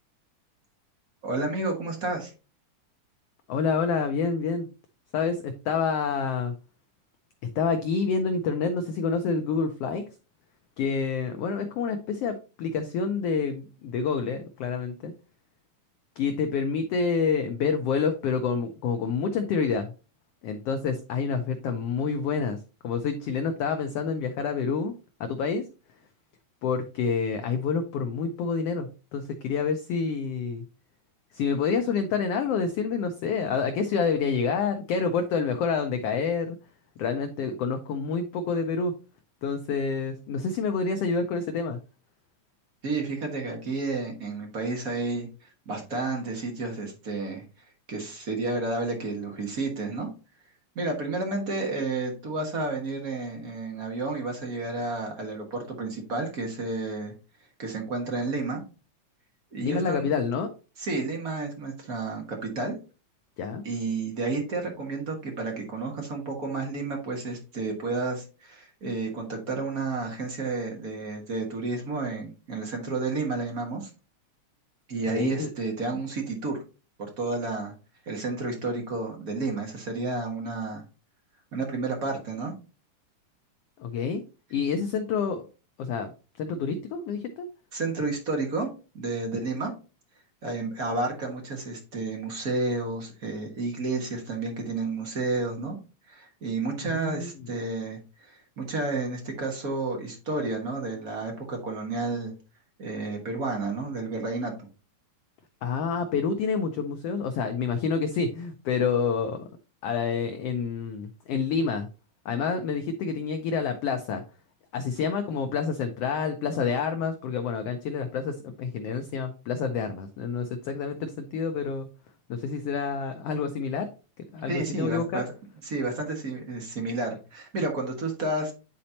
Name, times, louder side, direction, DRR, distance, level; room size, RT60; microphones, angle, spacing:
voice 1, 1.2-2.3 42.8-47.4 47.9-50.1 50.7-57.1 57.6-58.6 59.5-60.1 60.8-62.7 63.6-73.9 74.9-76.6 77.0-77.7 78.0-80.8 81.5-82.5 87.7-88.7 88.9-89.7 90.4-95.8 96.1-102.3 102.8-104.7 124.5-125.2 125.6-128.5, right 3 dB, 45° right, 1 dB, 1.2 m, -31 dB
voice 2, 3.5-4.7 5.1-6.5 7.5-10.0 10.8-15.1 16.2-19.9 20.4-24.9 25.2-25.6 26.6-30.6 31.3-36.6 37.0-38.9 39.4-41.8 59.6-60.5 63.4-63.6 75.1-75.5 83.8-84.2 84.5-85.4 85.8-86.1 86.4-87.5 96.8-97.5 105.6-109.5 109.8-111.9 112.2-114.2 114.7-121.9 122.3-123.9 124.3-125.2, left 5 dB, 85° left, 7 dB, 1.3 m, -28 dB
10.0 x 4.2 x 2.8 m, 0.33 s
omnidirectional pair, 3.5 m